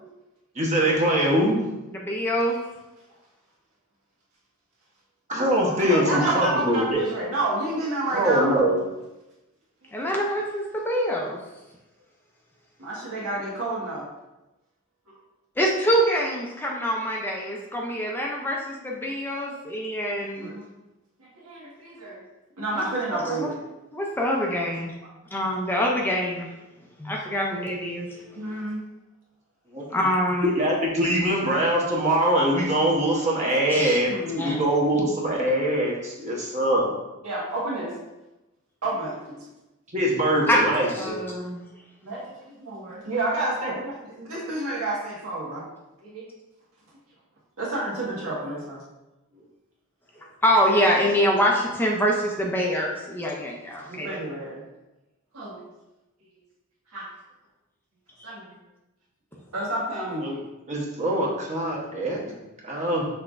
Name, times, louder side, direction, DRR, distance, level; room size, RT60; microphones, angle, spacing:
voice 1, 0.5-1.6 5.3-7.0 8.1-8.8 29.7-29.8 30.6-36.9 39.9-41.1 60.2-60.4 60.7-62.2 62.6-63.1, right 1 dB, 35° right, -3 dB, 1.0 m, -23 dB
voice 2, 1.9-2.6 9.9-11.4 15.6-20.6 22.8-22.9 23.1-23.5 23.9-24.9 25.3-26.5 27.0-28.1 29.9-30.5 33.7-34.0 34.4-34.6 40.5-41.6 50.4-54.1, equal, 10° left, -1 dB, 0.5 m, -25 dB
voice 3, 5.6-8.5 9.8-10.0 12.8-14.1 19.4-19.6 20.4-20.6 21.2-22.2 22.6-23.6 28.3-28.8 34.1-34.5 37.2-37.9 38.8-39.4 42.0-45.6 46.0-46.2 47.6-48.8 53.9-54.6 55.3-55.6 56.9-57.1 58.2-58.6 59.5-60.3, right 2 dB, 85° right, -5 dB, 1.5 m, -30 dB
5.7 x 3.3 x 2.5 m, 1.0 s
head